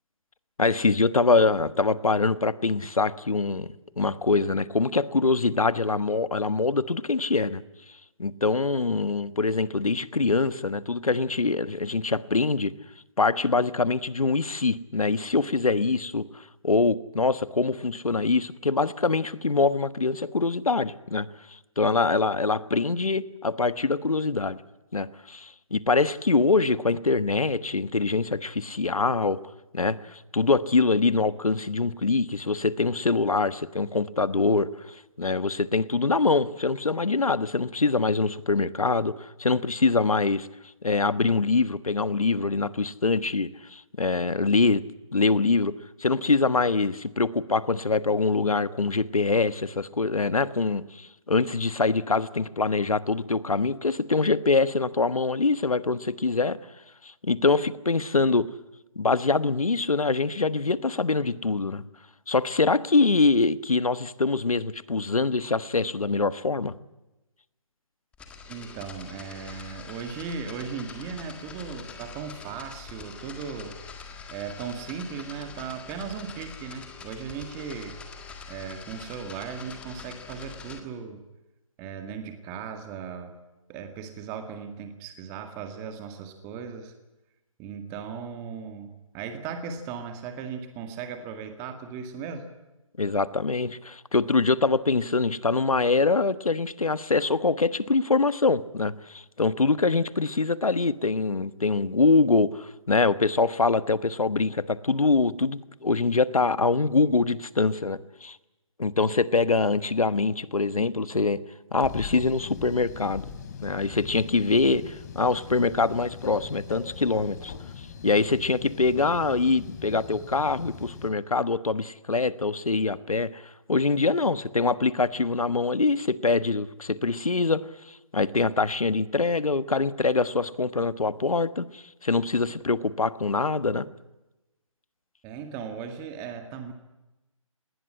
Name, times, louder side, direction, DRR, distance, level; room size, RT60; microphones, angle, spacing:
voice 1, 0.6-3.7 4.0-7.6 8.2-12.7 13.2-21.3 21.8-24.6 24.9-29.4 29.7-40.5 40.8-44.8 45.1-45.7 46.0-56.6 57.0-58.5 58.9-61.8 62.3-66.7 93.0-108.4 108.8-111.4 111.7-113.2 113.6-117.5 118.0-123.4 123.7-127.6 127.9-133.9, left 3 dB, 80° left, 15 dB, 1.4 m, -24 dB
sound 1, 68.1-80.8, left 5 dB, 5° left, 1.7 m, -44 dB
voice 2, 68.5-73.7 74.3-78.0 78.5-81.2 81.8-83.4 83.7-86.9 87.6-92.5 135.2-136.7, right 6 dB, 15° right, 7 dB, 1.9 m, -37 dB
sound 2, 111.8-121.1, left 7 dB, 30° left, 3.2 m, -40 dB
20.0 x 19.0 x 9.9 m, 1.0 s
figure-of-eight pair, 155°, 18 cm